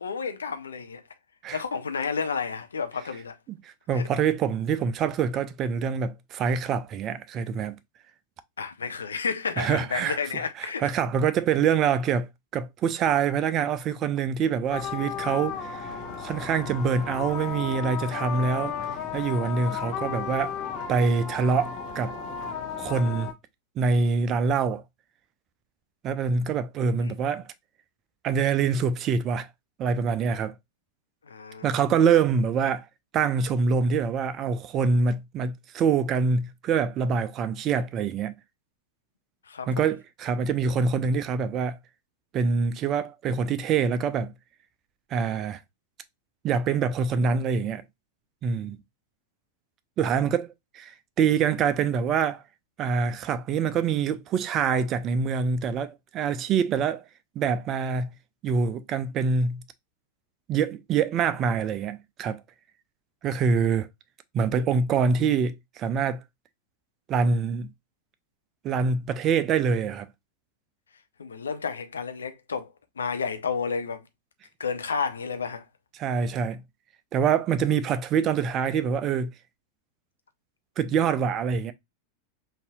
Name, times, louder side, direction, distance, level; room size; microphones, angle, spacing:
voice 1, 0.0-1.0 1.5-3.4 3.9-4.1 8.6-10.9 27.0-27.1 31.3-31.8 39.5-39.9 71.2-72.7 73.0-74.0 74.6-75.6, left 5 dB, 70° left, 0.6 m, -31 dB
voice 2, 3.5-7.8 9.6-18.8 19.1-20.5 20.9-22.2 22.8-23.3 23.8-24.8 26.0-27.4 28.2-29.5 29.8-30.5 31.6-32.8 33.1-38.4 39.7-41.8 42.3-44.3 45.1-45.6 46.4-47.8 48.4-48.8 50.0-52.4 52.8-57.0 57.4-58.1 58.4-59.6 60.5-62.4 63.2-63.9 64.3-66.2 67.1-67.7 68.6-70.1 76.0-76.6 77.1-79.3 80.8-81.7, right 6 dB, 30° right, 0.5 m, -25 dB
sound 1, 14.7-23.3, left 7 dB, 40° left, 0.8 m, -34 dB
5.5 x 2.7 x 2.3 m
figure-of-eight pair, 90°, 0 cm